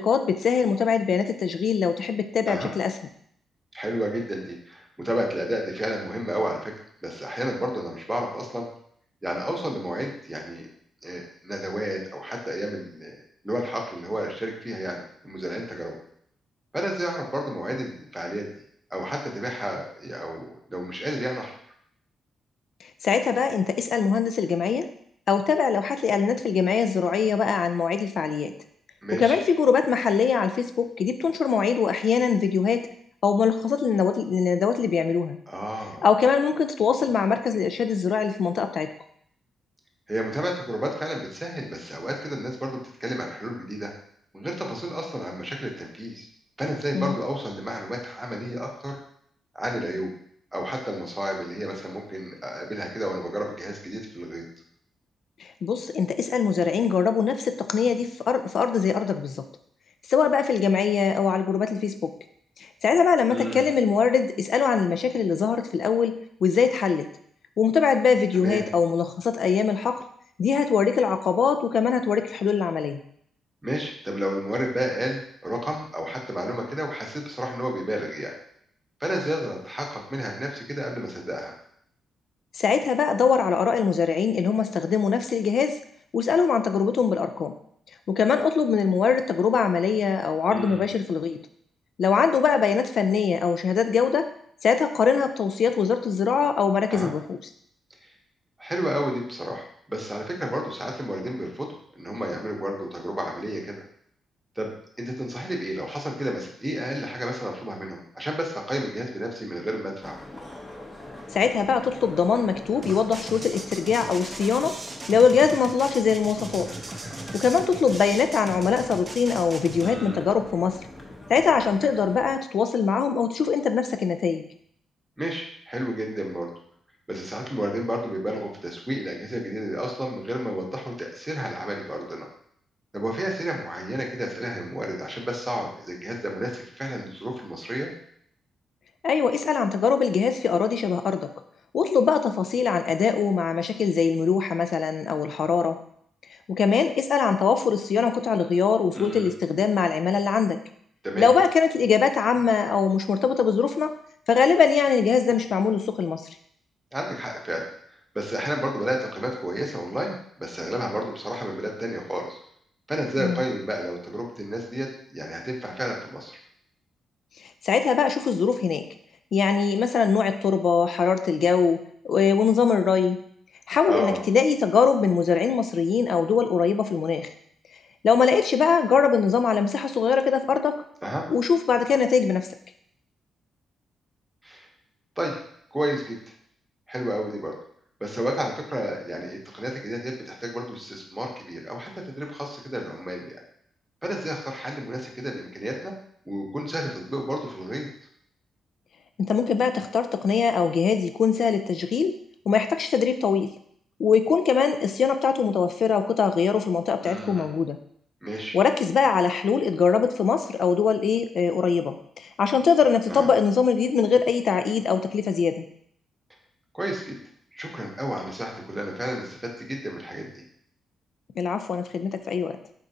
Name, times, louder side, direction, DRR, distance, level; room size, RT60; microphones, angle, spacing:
voice 1, 0.0-2.9 23.0-24.9 25.3-28.5 29.1-32.9 33.2-35.4 36.0-38.9 46.9-47.1 55.4-59.4 60.1-62.1 62.8-67.1 67.6-70.0 70.4-73.0 82.6-85.8 86.1-87.5 88.1-91.4 92.0-94.3 94.6-97.4 111.3-114.8 115.1-116.7 117.3-120.9 121.3-124.5 139.0-141.3 141.7-145.8 146.5-150.6 151.2-153.9 154.3-156.3 163.2-163.4 167.6-168.9 169.3-173.2 173.7-177.3 178.0-180.8 181.3-182.5 199.3-202.2 202.5-203.5 204.0-207.8 208.5-215.6 221.4-222.6, left 6 dB, 60° left, 9 dB, 0.4 m, -22 dB
voice 2, 3.7-6.7 7.0-8.7 9.2-10.7 11.0-15.9 16.7-18.5 18.9-21.5 29.0-29.4 35.5-36.1 40.1-43.9 44.3-46.3 46.6-49.0 49.5-50.1 50.5-54.4 63.3-63.7 68.3-68.6 73.6-78.3 79.0-81.5 90.5-90.9 96.9-97.1 98.0-98.1 98.6-103.8 104.6-110.2 119.8-120.2 125.2-126.5 127.1-132.3 132.9-137.9 148.9-149.3 151.0-151.3 156.9-157.7 158.1-162.4 162.9-166.4 173.9-174.2 181.0-181.3 184.4-184.7 185.2-185.4 185.7-186.2 186.9-187.6 188.0-193.4 194.0-195.9 196.3-197.9 207.0-207.5 208.2-208.6 213.1-213.3 216.7-217.2 217.5-220.4, equal, 10° right, 0 dB, 0.9 m, -31 dB
sound 1, 110.0-122.4, left 1 dB, 20° left, 0.7 m, -43 dB
sound 2, 112.8-119.9, right 2 dB, 25° right, 0.4 m, -38 dB
4.5 x 3.7 x 2.7 m, 0.66 s
cardioid pair, 115°, 0 cm